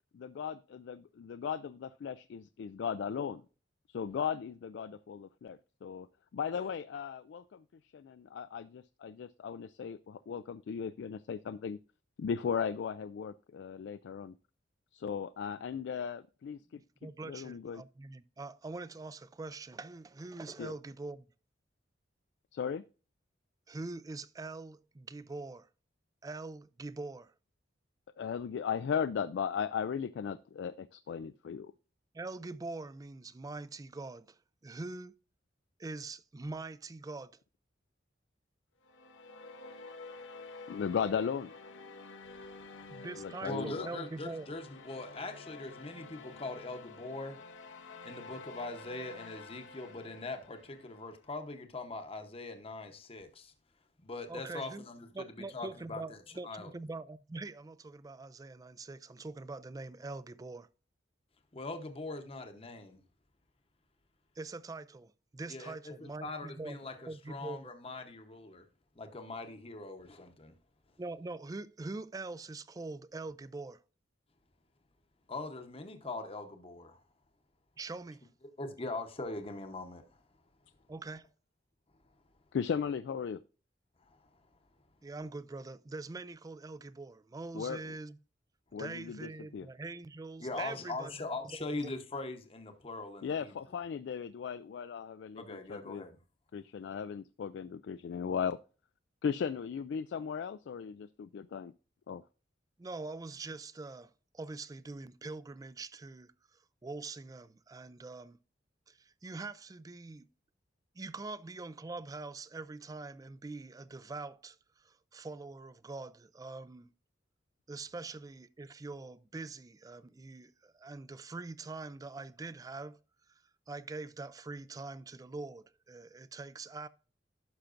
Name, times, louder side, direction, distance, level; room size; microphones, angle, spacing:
voice 1, 0.1-3.4 3.9-6.1 6.3-7.6 7.9-11.8 12.2-14.3 14.9-17.8 20.6-20.7 22.5-22.8 28.2-31.7 40.7-41.5 43.2-43.9 82.5-83.4 87.5-87.9 88.7-89.7 93.2-96.1 96.5-98.6 99.2-101.7 102.1-102.2, left 7 dB, 65° left, 0.3 m, -37 dB
voice 2, 17.0-21.3 23.7-25.7 26.2-27.3 32.1-35.1 35.8-37.4 42.9-44.5 54.3-54.8 55.1-60.7 64.4-67.6 71.0-73.8 77.8-78.3 80.9-81.3 85.0-88.2 88.8-91.1 91.5-91.9 102.8-106.3 106.8-108.4 108.9-110.3 111.0-116.9 117.7-123.0 123.7-126.9, right 3 dB, 20° right, 0.3 m, -44 dB
sound 1, 38.8-51.2, left 3 dB, 80° left, 0.9 m, -50 dB
voice 3, 42.2-43.0 43.4-47.4 48.0-53.5 54.0-56.2 56.4-56.7 61.5-63.0 65.5-68.7 68.9-70.6 75.3-77.0 78.6-80.2 84.0-84.4 90.4-93.6 95.4-96.2, left 2 dB, 30° left, 0.9 m, -42 dB
11.5 x 5.8 x 2.5 m
head